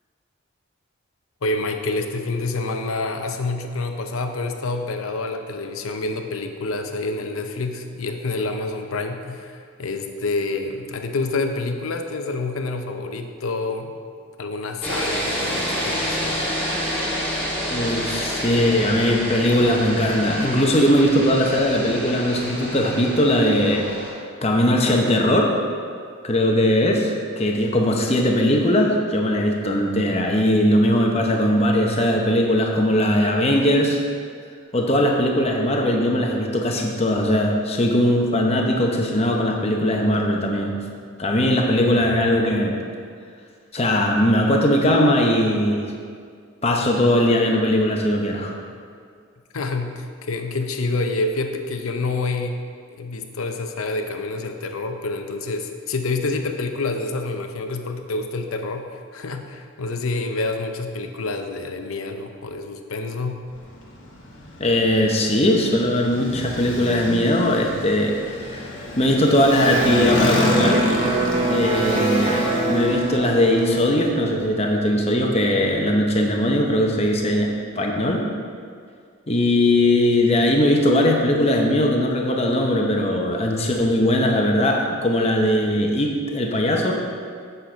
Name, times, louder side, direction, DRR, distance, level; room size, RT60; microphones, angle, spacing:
voice 1, 1.4-13.9 14.4-16.5 49.5-52.6 53.0-63.4, left 3 dB, 80° left, 5 dB, 0.7 m, -27 dB
sound 1, 14.8-24.1, equal, 5° left, 2.1 m, -28 dB
voice 2, 17.7-24.1 24.4-25.5 26.2-34.0 34.7-40.7 41.2-42.8 43.7-45.9 46.6-48.5 64.6-70.9 71.5-78.2 79.3-86.9, left 1 dB, 30° left, 1 dB, 0.8 m, -20 dB
Motorcycle, 63.5-74.2, left 2 dB, 60° left, 1.1 m, -29 dB
Electric guitar, 69.8-77.4, right 2 dB, 30° right, 0.6 m, -26 dB
8.1 x 6.7 x 4.4 m, 2.2 s
head